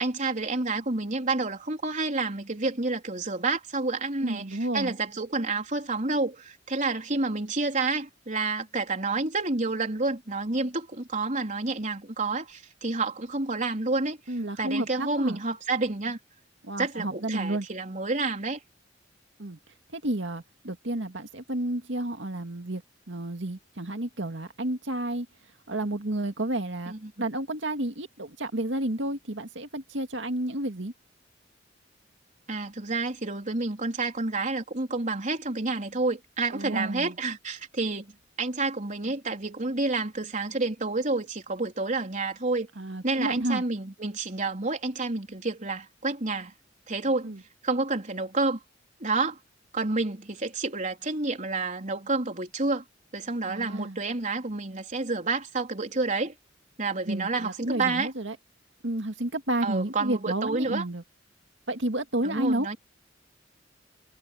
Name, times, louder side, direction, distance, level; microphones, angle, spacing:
voice 1, 0.0-14.2 14.6-16.2 16.8-18.6 26.9-27.2 32.5-38.1 38.4-42.7 43.0-46.5 46.9-47.3 47.6-48.6 49.0-49.4 49.7-52.8 53.1-56.3 56.8-58.1 59.6-60.8 62.2-62.8, right 3 dB, 40° right, 3.9 m, -29 dB
voice 2, 4.2-5.0 14.3-15.4 16.6-17.7 19.4-19.6 19.9-22.8 23.1-25.3 25.7-26.9 27.2-30.9 36.5-37.1 42.8-43.6 47.2-47.4 53.5-54.0 57.1-58.4 58.8-61.0 61.7-62.7, right 1 dB, 75° right, 2.2 m, -31 dB
head